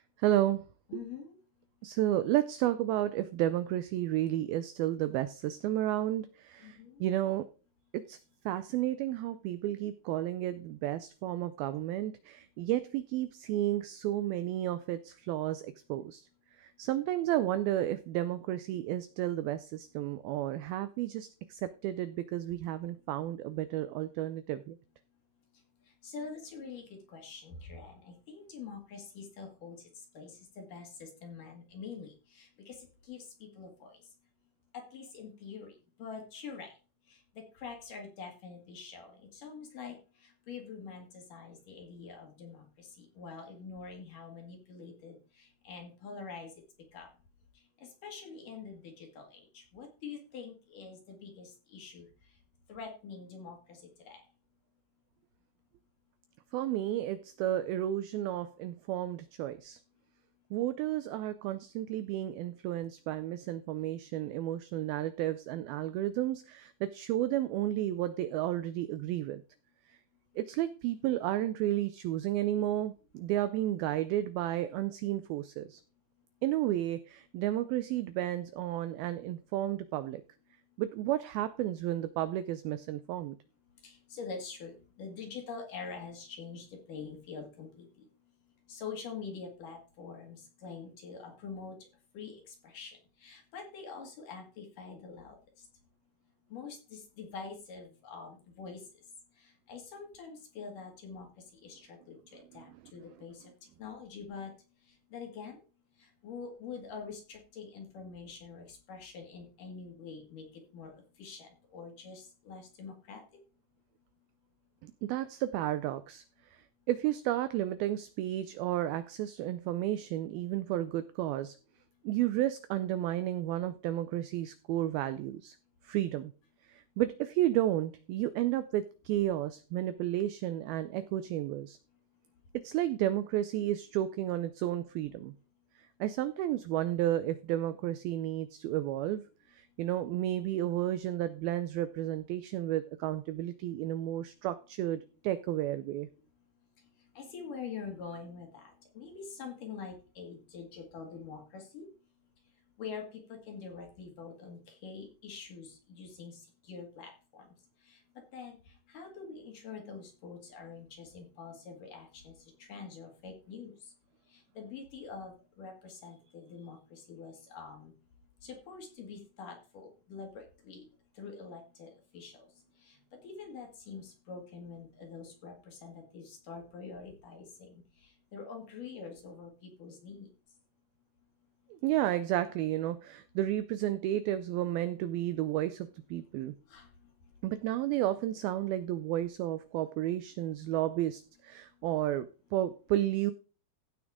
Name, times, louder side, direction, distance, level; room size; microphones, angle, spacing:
voice 1, 0.2-0.6 0.9-1.0 1.8-7.5 7.9-8.2 8.5-16.2 16.6-24.8 56.5-59.8 60.5-69.4 70.4-75.8 76.4-80.2 80.8-83.4 102.5-102.6 114.8-116.2 116.9-121.6 122.0-125.6 125.9-126.3 126.7-131.8 132.5-135.3 136.0-139.2 139.5-146.1 181.7-186.5 187.4-193.3, right 13 dB, 90° right, 2.1 m, -32 dB
voice 2, 0.9-1.3 6.6-7.0 26.0-29.8 30.1-30.3 30.6-32.8 33.1-33.9 34.7-35.7 36.0-36.7 37.4-40.0 40.5-45.2 45.6-46.5 46.9-47.1 47.8-49.3 49.5-52.0 52.7-53.8 54.1-54.2 83.8-87.9 88.7-91.8 92.1-95.3 96.5-98.8 99.7-101.3 101.6-103.4 103.8-104.5 105.1-105.6 106.2-110.5 110.7-110.9 111.2-113.2 147.2-151.9 152.8-153.0 153.3-156.4 156.7-157.4 157.9-158.0 158.3-158.6 158.9-162.3 162.6-163.7 164.6-167.9 168.4-170.8 171.2-172.3 172.9-173.0 173.2-177.8 178.3-179.5 179.8-180.3 186.7-186.9, left 5 dB, 55° left, 3.3 m, -45 dB
15.5 x 6.0 x 3.6 m
omnidirectional pair, 4.9 m